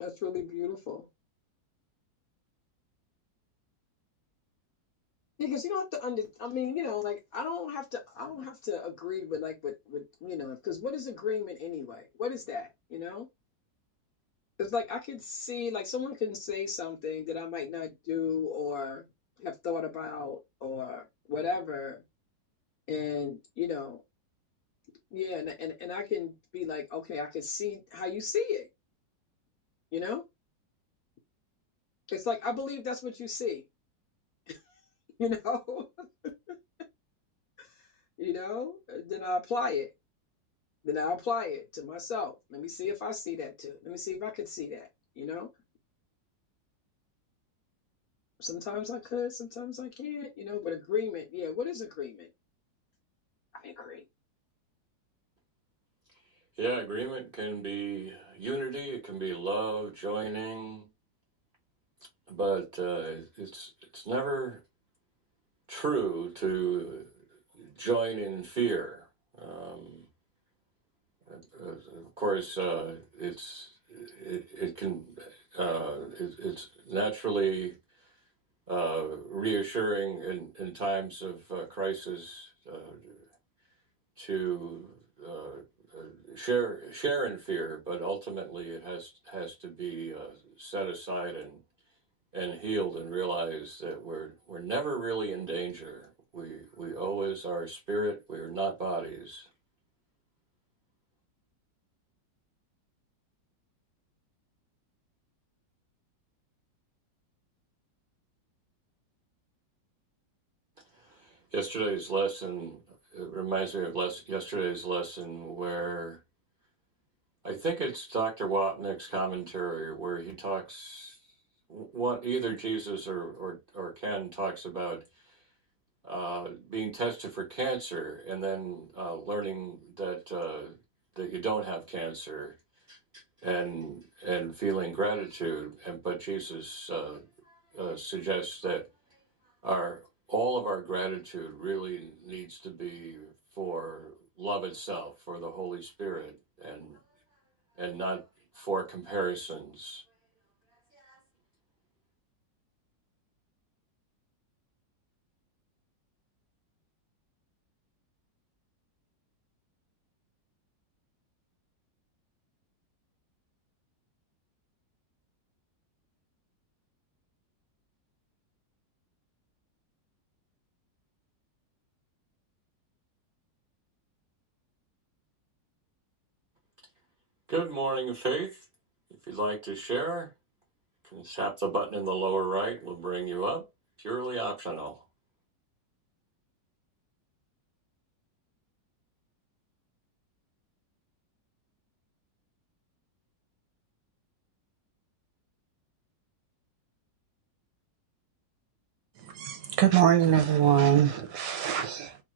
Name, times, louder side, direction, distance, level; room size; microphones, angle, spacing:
voice 1, 0.0-1.1 5.4-13.3 14.6-19.1 19.4-22.0 22.9-24.0 25.1-28.7 29.9-30.2 32.1-33.6 34.5-34.6 35.2-36.5 37.6-37.7 38.2-39.9 40.8-44.9 45.2-45.5 48.4-52.3 53.5-54.0, left 6 dB, 65° left, 1.0 m, -34 dB
voice 2, 56.6-60.8 62.3-64.6 65.7-67.0 67.6-69.0 69.4-70.0 71.3-77.8 78.7-83.2 84.2-84.9 85.2-85.6 85.9-91.6 92.3-96.1 96.3-99.5 111.5-112.8 113.1-116.2 117.4-121.2 121.7-125.0 126.0-130.7 131.2-132.5 132.9-133.0 133.4-137.2 137.7-138.9 139.6-140.0 140.3-143.3 143.6-147.0 147.8-148.2 148.6-150.0 151.0-151.1 177.5-178.6 179.3-180.3 181.1-183.6 184.0-185.0, right 4 dB, 40° right, 0.8 m, -33 dB
voice 3, 199.2-202.2, right 10 dB, 75° right, 1.1 m, -23 dB
3.0 x 2.4 x 2.9 m
omnidirectional pair, 2.0 m